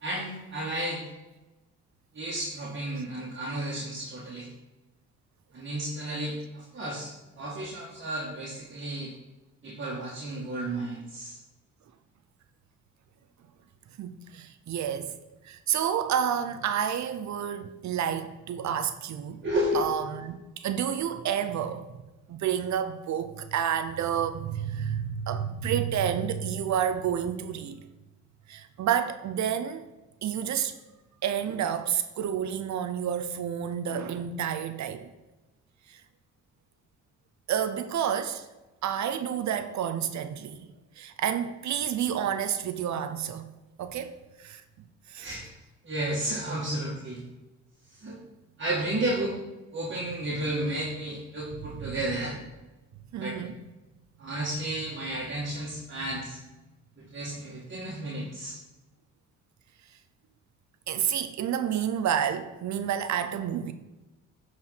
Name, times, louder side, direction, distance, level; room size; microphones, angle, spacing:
voice 1, 0.0-1.0 2.1-4.5 5.5-9.1 9.6-11.4 19.4-19.9 45.2-45.5 45.8-47.2 47.9-48.2 48.6-49.4 49.7-52.4 53.1-53.4 54.2-56.4 57.0-58.6, right 1 dB, 40° right, 2.2 m, -32 dB
voice 2, 14.0-15.1 15.4-19.4 19.7-21.9 22.3-27.9 28.5-29.9 30.2-30.7 31.2-35.1 35.9-36.0 37.5-38.5 38.8-43.4 43.8-44.6 45.1-45.3 50.5-50.6 51.5-52.4 53.1-53.6 60.9-63.7, right 9 dB, 65° right, 0.8 m, -30 dB
10.0 x 4.9 x 5.8 m
cardioid pair, 90°, 30 cm